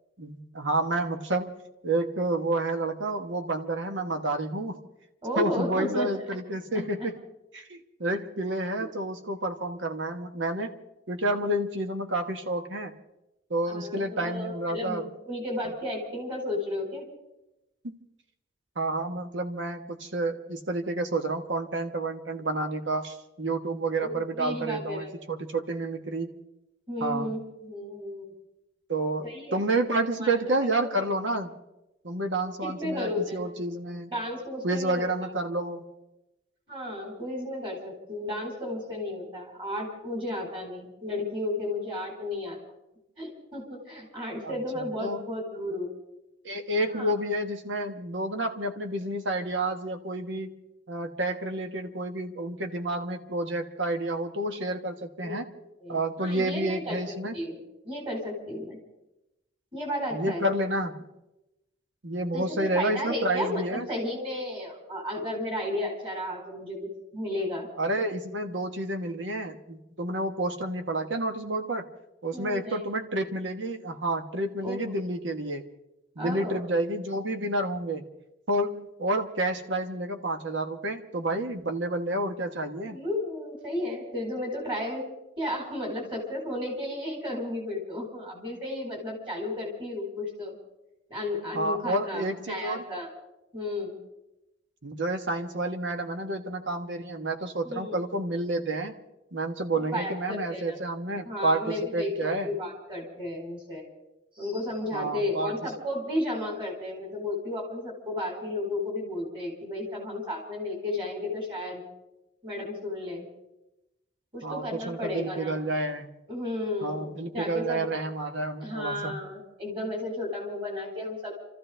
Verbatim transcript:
हाँ मैं मतलब एक वो है लड़का, वो बंदर है, मैं मदारी हूँ। तो ओहो। वही सब एक तरीके से एक प्ले है, तो उसको परफॉर्म करना है मैंने, क्योंकि यार मुझे इन चीजों में काफी शौक है, तो इसके अच्छा, लिए तो टाइम नहीं मिल रहा था। फिर स्कूल के बाद की एक्टिंग का सोच रहे हो क्या? हाँ हाँ, मतलब मैं कुछ इस तरीके का सोच रहा हूँ, कंटेंट वंटेंट बनाने का, यूट्यूब वगैरह पर भी डालता रील रहता हूँ वगैरह। ऐसी छोटी छोटी मिमिक्री। हम्म हम्म हाँ, हम्म, हम्म। तो सही है। तुमने भी पार्टिसिपेट किया यार, कर लो ना, तुम भी डांस किस वांस पे में या किसी करोगे? और चीज में, डांस तो मुझसे क्विज नहीं वगैरह में होता। कर लो। हाँ, क्विज में कर सकती हूँ, डांस तो मुझसे नहीं होता। आर्ट मुझे आता नहीं, लड़की होके मुझे आर्ट नहीं आता। आर्ट से तो मैं अच्छा, तो बहुत बहुत दूर हूँ। ए, एक हाँ। वो भी है जिसमें लोग ना अपने अपने बिजनेस आइडियाज या कोई भी टेक रिलेटेड कोई भी उनके दिमाग में एक प्रोजेक्ट का आइडिया हो तो वो शेयर कर सकते हैं। ओके। अ, तो हाँ, ये ये भी मैं एक कर है इसमें, सकती हूँ। ये कर सकती हूँ मैं। ये वाला ये अच्छा है। कर लेना, ये बहुत वैसे सही कोई रहेगा, फायदा इसमें है क्या, प्राइज भी है। मतलब सही में अ, अगर मेरा आइडिया अच्छा रहा तो मुझे कुछ मिलेगा? अरे इसमें दो चीजें मिल रही हैं, तुमने वो पोस्टर नहीं पढ़ा क्या नोटिस बोर्ड पर, उसमें एक तो नहीं। तुम्हें ट्रिप मिलेगी, हाँ ट्रिप मिलेगी ओह। दिल्ली के लिए, दिल्ली ट्रिप ओह। जाएगी जो भी विनर होंगे, और और कैश प्राइज मिलेगा पांच हजार रुपए, तो भाई बल्ले बल्ले है, और क्या चाहिए। हम्म, सही है। फिर तो मैं तो ट्राई, क्या मतलब सक्सेस होने के लिए ही करूंगी फिर तो। अभी से ही मतलब चालू करती हूँ कुछ तो अन, हाँ, अनोखा और सा, एक चीज नया और, सा। हम्म जो ये साइंस वाली मैडम है ना जो इतना काम दे रही है, मैं तो सोच रहा हूँ कल हम्म। को मिल लेते हैं, मैम से और बोलेंगे कि बात मैम करते ऐसे हैं। ऐसे हमने हाँ, मैं भी पार्टिसिपेट वही किया है। सोच रही हूँ, बात करते हैं उनसे, उनको समझाते हाँ हैं और पार्टिस सबको भी जमा करते हैं। मैं तो बोलती हूँ अपन सबको, बाकी लोगों को भी बोलते हैं कि भाई सब हम साथ में मिलके जाएंगे तो शायद मैडम सुन ले। कुछ तो हाँ कुछ करना उनका दिल पड़ेगा ना। पिघल जाए, हाँ हम्म दिल जाके पिघल जाए, सब। रहम आ जाए उन्हें थोड़ा सा। हाँ, एकदम ऐसे छोटा मुंह बना के हम सब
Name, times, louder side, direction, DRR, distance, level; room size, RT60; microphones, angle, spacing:
voice 1, 0.2-1.5 1.8-4.8 5.4-7.2 7.5-10.7 11.1-12.9 13.5-15.1 17.8-17.9 18.8-26.3 27.0-27.3 28.9-31.5 32.0-34.1 34.6-35.8 44.4-45.2 46.4-50.5 50.9-55.5 55.9-57.4 60.1-61.1 62.0-63.9 67.8-71.9 72.2-75.7 76.2-78.1 78.5-83.0 91.5-92.9 94.8-98.9 99.3-102.5 104.9-105.5 114.4-116.1 116.8-119.1, right 2 dB, 85° right, 6 dB, 1.4 m, -30 dB
voice 2, 5.2-6.1 6.7-7.1 13.7-17.0 24.0-25.1 26.9-28.3 29.2-29.6 30.2-30.9 32.6-33.5 34.1-35.0 36.7-42.6 43.2-45.9 46.9-47.1 55.2-55.4 55.8-57.6 57.8-58.8 59.7-60.5 62.3-67.7 72.3-72.8 74.6-74.9 76.2-76.6 82.8-85.0 85.4-90.5 91.1-93.1 93.5-93.9 97.6-97.9 99.7-100.8 101.2-103.9 104.4-111.8 112.4-113.2 114.3-115.6 116.3-117.9 118.6-121.3, left 1 dB, 30° right, -1 dB, 4.5 m, -33 dB
29.5 x 14.0 x 3.4 m, 0.92 s
head